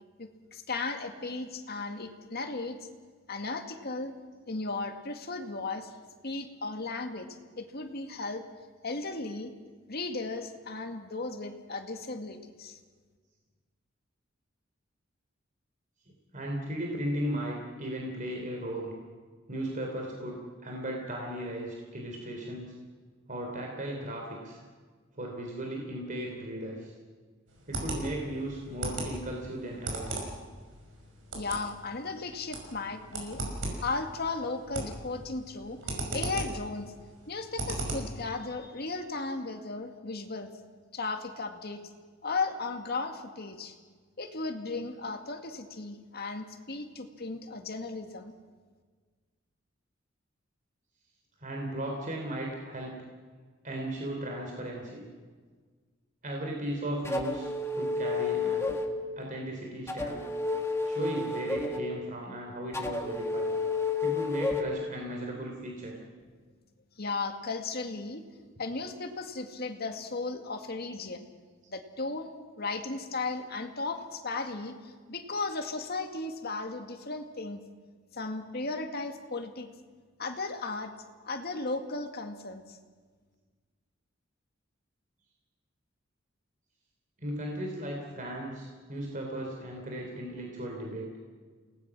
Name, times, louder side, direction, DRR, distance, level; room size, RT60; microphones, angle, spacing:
voice 1, 0.2-2.8 3.3-4.1 4.5-5.9 6.2-7.3 7.6-8.4 8.8-9.5 9.9-12.8 31.3-33.4 33.8-36.9 37.3-40.5 40.9-41.8 42.2-43.7 44.2-48.3 67.0-68.2 68.6-71.3 71.7-77.6 78.1-79.7 80.2-80.9 81.2-82.8, left 3 dB, 55° left, 5 dB, 2.1 m, -35 dB
voice 2, 16.3-18.9 19.5-22.7 23.3-24.6 25.2-26.9 27.7-30.1 51.4-53.0 53.6-55.0 56.2-58.7 59.2-60.3 60.8-63.5 64.0-66.0 87.2-91.1, right 1 dB, 40° right, 0 dB, 3.7 m, -36 dB
sound 1, 27.5-38.2, right 2 dB, 75° right, 5.7 m, -38 dB
sound 2, 57.0-59.0 59.9-61.9 62.7-64.6, left 3 dB, 15° left, 1.9 m, -31 dB
28.5 x 19.5 x 6.1 m, 1.5 s
head